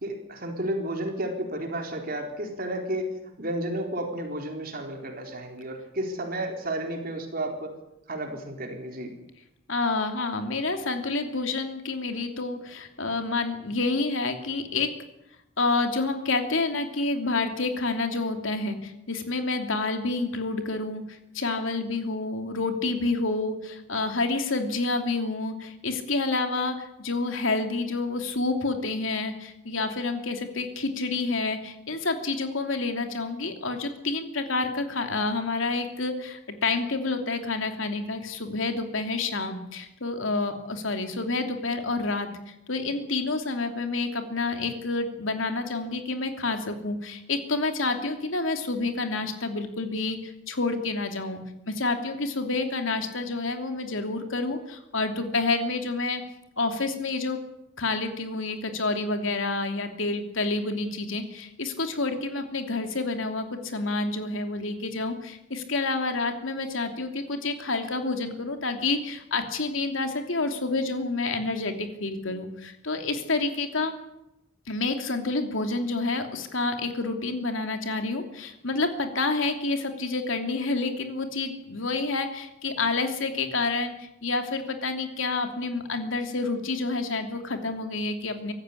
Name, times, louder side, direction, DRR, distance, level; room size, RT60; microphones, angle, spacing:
voice 1, 0.0-3.1 3.4-7.7 8.1-9.1, right 1 dB, 45° right, 3 dB, 4.0 m, -32 dB
voice 2, 9.7-14.9 15.6-56.2 56.6-57.4 57.8-73.9 74.7-88.5, left 3 dB, 80° left, 6 dB, 2.9 m, -29 dB
24.0 x 14.5 x 9.8 m, 0.89 s
head